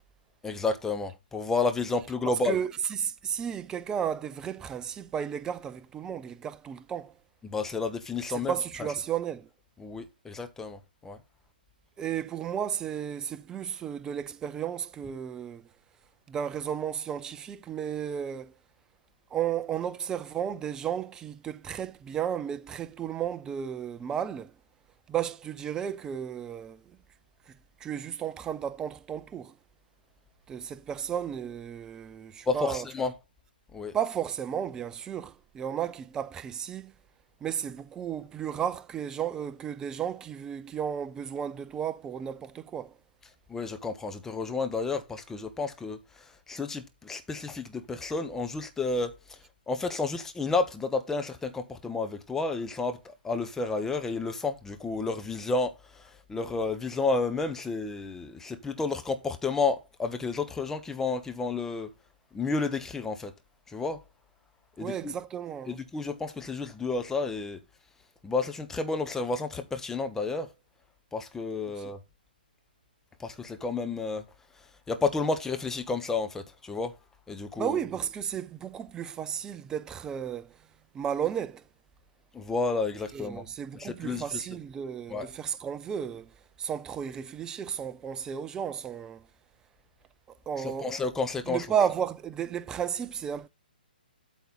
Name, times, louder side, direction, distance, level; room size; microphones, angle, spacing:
voice 1, 0.4-2.6 7.4-8.5 8.8-8.9 9.8-11.2 32.5-33.1 33.7-33.9 43.5-49.4 49.7-61.9 62.3-63.3 63.7-64.0 64.8-65.1 65.7-67.6 68.2-70.5 71.1-72.0 73.2-74.2 74.9-76.9 77.3-77.8 82.3-83.4 83.8-84.4 85.1-85.3 90.6-91.7, left 3 dB, 10° left, 0.9 m, -31 dB
voice 2, 2.4-7.1 8.3-9.5 12.0-15.7 16.3-18.5 19.3-24.5 25.1-27.0 27.5-27.6 27.8-29.6 30.5-32.8 33.9-36.9 37.4-43.0 64.8-65.8 71.8-71.9 77.6-80.6 80.9-81.6 83.1-86.3 86.6-89.2 90.5-90.9 91.5-93.5, right 8 dB, 15° right, 0.4 m, -33 dB
8.4 x 4.0 x 5.6 m
hypercardioid pair, 140°, 5 cm